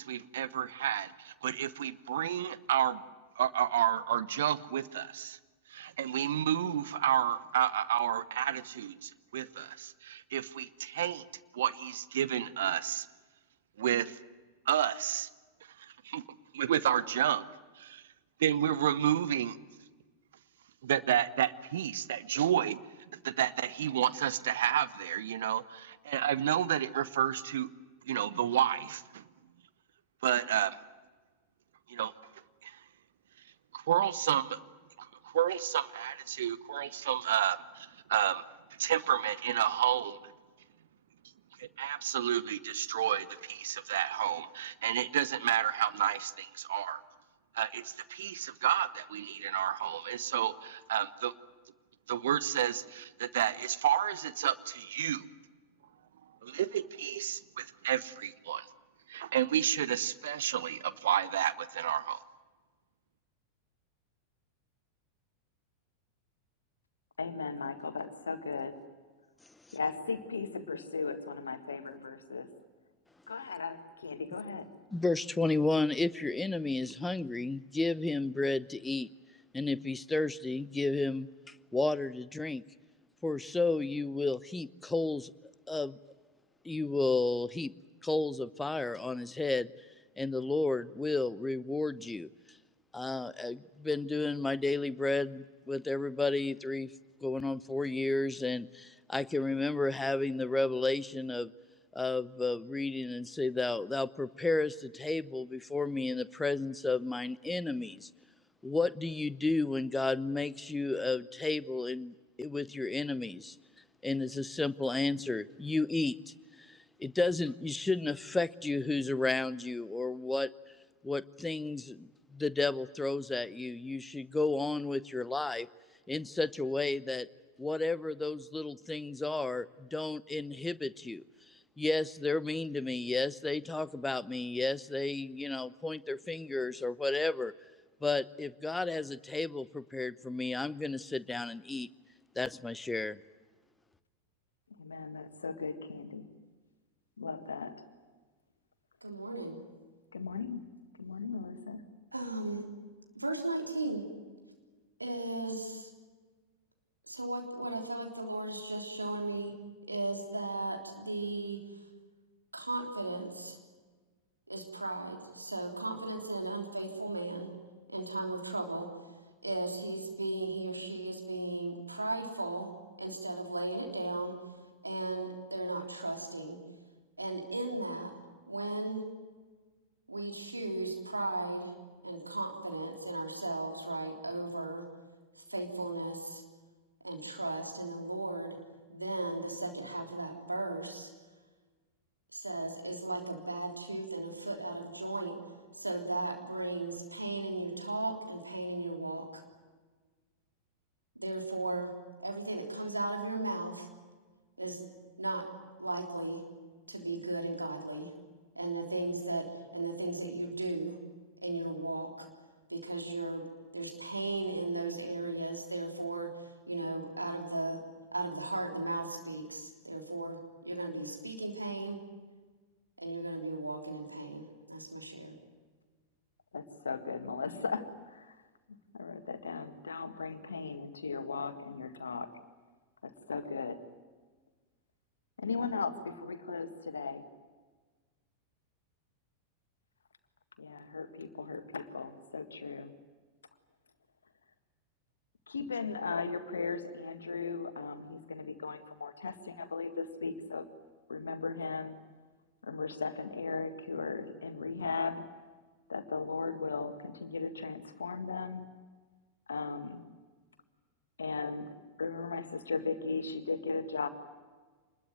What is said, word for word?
we've ever had. But if we bring our our, our, our junk with us, and we move our, our our attitudes with us, if we taint what he's given us with us, with our junk, then we're removing that that that peace, that joy that that, that he wants us to have there, you know. And I know that it refers to, you know, the wife, but uh, you know, quarrelsome, quarrelsome attitude, quarrelsome uh, um, temperament in a home can absolutely destroy the peace of that home. And it doesn't matter how nice things are. Uh, it's the peace of God that we need in our home. And so um, the the word says that, that as far as it's up to you, live in peace with everyone. And we should especially apply that within our home. Amen, Michael. That's so good. Yeah, seek peace and pursue. It's one of my favorite verses. Go ahead, Candy. Go ahead. Verse twenty-one, if your enemy is hungry, give him bread to eat. And if he's thirsty, give him water to drink. For so you will heap coals of you will heap coals of fire on his head, and the Lord will reward you. Uh, I've been doing my daily bread with everybody three going on four years, and I can remember having the revelation of of uh, reading and say, thou thou preparest a table before me in the presence of mine enemies. What do you do when God makes you a table in with your enemies? And it's a simple answer: you eat. It doesn't. It shouldn't affect you who's around you or what what things the devil throws at you. You should go on with your life in such a way that whatever those little things are don't inhibit you. Yes, they're mean to me. Yes, they talk about me. Yes, they, you know, point their fingers or whatever. But if God has a table prepared for me, I'm going to sit down and eat. That's my share. Amen. That's so good, Candy. Love that. Good morning. Good morning. Good morning, Melissa. Um, verse nineteen is, so what, what I feel like the Lord is just showing me is that the confidence is pride. So confidence in an unfaithful man in time of trouble is he's being, he or she is being prideful instead of laying it down, and they're not trusting. And in that, when we choose pride and confidence in ourselves, right, over faithfulness and trust in the Lord, then the second half of that verse says it's like a bad tooth and a foot out of joint. So that brings pain in your talk and pain in your walk. Therefore, everything that comes out of your mouth is not likely to be good and godly. And the things that and the things that you do in your walk, because you're there's pain in those areas. Therefore, you know, out of the out of the heart the mouth speaks. Therefore, you're going to be speaking pain, and you're going to be walking in pain. That's my share. That's so good, Melissa. I wrote that down. Don't bring pain into your walk and your talk. That's so good. Anyone else before we close today? Yeah, hurt people, hurt people. So true. Keep in uh, your prayers Andrew. Um, he's going to be going for more testing, I believe, this week. So remember him. Remember Steph and Eric, who are in rehab, that the Lord will continue to transform them. Um, and remember my sister Vicki, she did get a job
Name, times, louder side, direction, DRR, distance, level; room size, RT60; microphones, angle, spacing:
voice 1, 0.0-3.0 3.4-5.4 5.7-11.2 11.5-13.1 13.8-14.2 14.7-15.3 15.8-16.2 16.5-17.4 17.8-18.0 18.4-19.6 20.8-22.8 23.1-27.7 28.1-29.2 30.2-30.8 31.9-32.1 32.6-32.8 33.7-34.6 35.0-38.4 38.8-40.3 41.6-47.0 47.5-51.3 52.1-55.2 56.4-58.7 59.1-62.2, right 10 dB, 60° right, 16 dB, 0.9 m, -30 dB
voice 2, 67.2-68.8 69.7-72.5 73.3-74.7 144.8-146.3 147.2-147.8 150.1-150.6 151.0-151.8 226.5-228.4 228.9-232.3 233.0-233.8 235.4-237.2 240.6-242.9 245.5-250.7 251.1-252.0 252.6-255.2 255.9-258.6 259.5-260.0 261.2-264.1, left 4 dB, 70° left, 10 dB, 1.8 m, -37 dB
voice 3, 74.9-79.1 79.5-81.3 81.7-82.6 83.2-86.0 86.6-87.7 88.0-89.7 90.2-92.3 92.9-96.9 97.2-101.5 101.9-108.1 108.6-113.6 114.0-116.2 116.6-120.5 121.0-125.7 126.1-127.3 127.6-131.2 131.8-137.5 138.0-141.9 142.4-143.2, left 3 dB, 10° left, 17 dB, 0.8 m, -32 dB
voice 4, 149.0-149.6 152.1-152.7 153.1-154.1 155.0-155.9 157.1-159.6 159.9-161.6 162.5-163.6 164.5-167.5 167.9-168.9 169.4-172.7 173.0-174.3 174.8-176.6 177.2-178.1 178.5-179.0 180.1-181.7 182.0-184.9 185.4-186.4 187.0-188.6 188.9-191.1 192.3-195.4 195.7-199.4 201.1-201.9 202.2-203.9 204.6-204.8 205.2-205.5 205.8-206.4 206.9-208.1 208.5-211.0 211.4-212.3 212.7-213.4 213.7-217.8 218.1-222.0 223.0-225.4, right 2 dB, 85° right, 3 dB, 3.4 m, -36 dB
25.5 x 21.0 x 9.4 m, 1.4 s
figure-of-eight pair, 90°, 0 cm